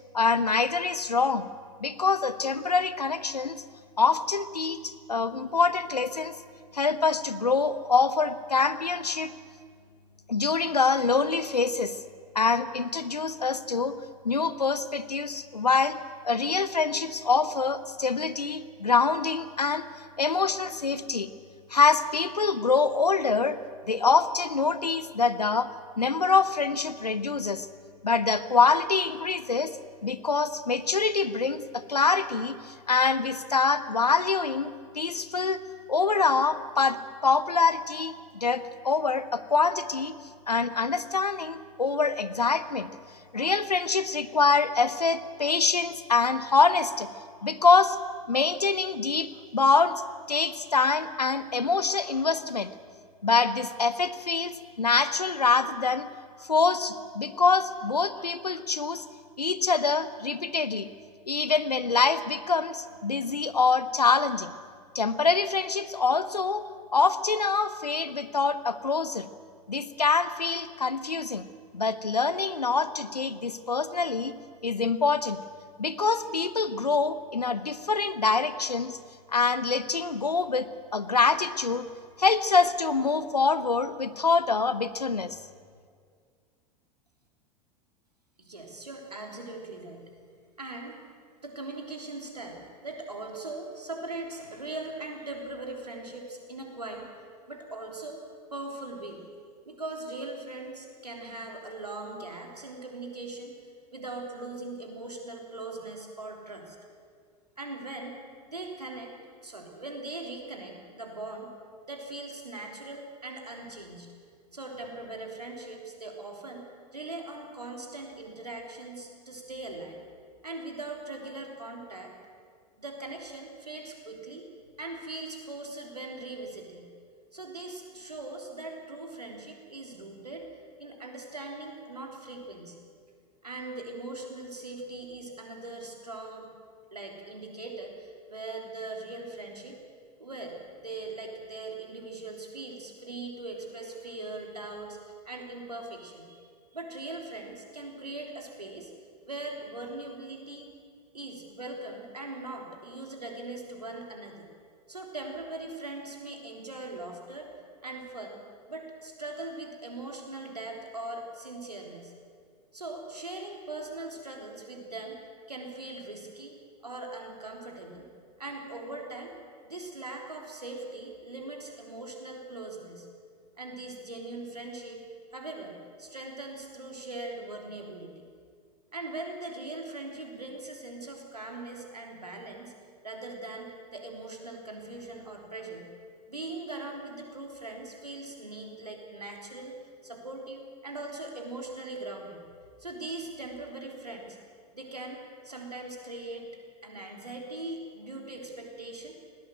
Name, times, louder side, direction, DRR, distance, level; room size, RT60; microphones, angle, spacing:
voice 1, 0.1-1.5 1.8-3.6 4.0-6.4 6.7-9.3 10.3-12.0 12.3-14.0 14.2-16.0 16.2-19.8 20.2-21.3 21.7-23.6 23.9-25.7 26.0-27.7 28.0-29.8 30.0-35.6 35.9-40.1 40.5-42.9 43.3-47.1 47.4-48.0 48.3-50.0 50.3-52.7 53.2-56.1 56.4-59.0 59.4-60.9 61.3-64.5 64.9-66.6 66.9-69.3 69.7-71.5 71.7-74.3 74.6-75.4 75.8-79.0 79.3-81.9 82.2-85.4, left 4 dB, 90° left, 15 dB, 0.9 m, -25 dB
voice 2, 88.4-90.1 90.6-91.0 91.4-97.1 97.5-98.2 98.5-99.2 99.6-103.5 103.9-106.8 107.6-109.1 109.4-111.5 111.9-114.1 114.5-120.0 120.4-122.1 122.8-124.5 124.8-126.9 127.3-130.5 130.8-132.8 133.4-136.5 136.9-139.8 140.2-148.9 149.2-150.7 151.1-154.5 154.9-157.5 157.8-158.4 158.7-162.1 162.7-165.2 165.5-166.6 166.8-168.1 168.4-169.3 169.6-173.1 173.6-175.0 175.3-178.2 178.9-182.7 183.0-185.9 186.3-192.4 192.8-194.4 194.7-196.5 196.8-199.2, right 2 dB, 90° right, 2 dB, 3.4 m, -40 dB
20.0 x 17.5 x 7.9 m, 2.1 s
figure-of-eight pair, 90°, 20 cm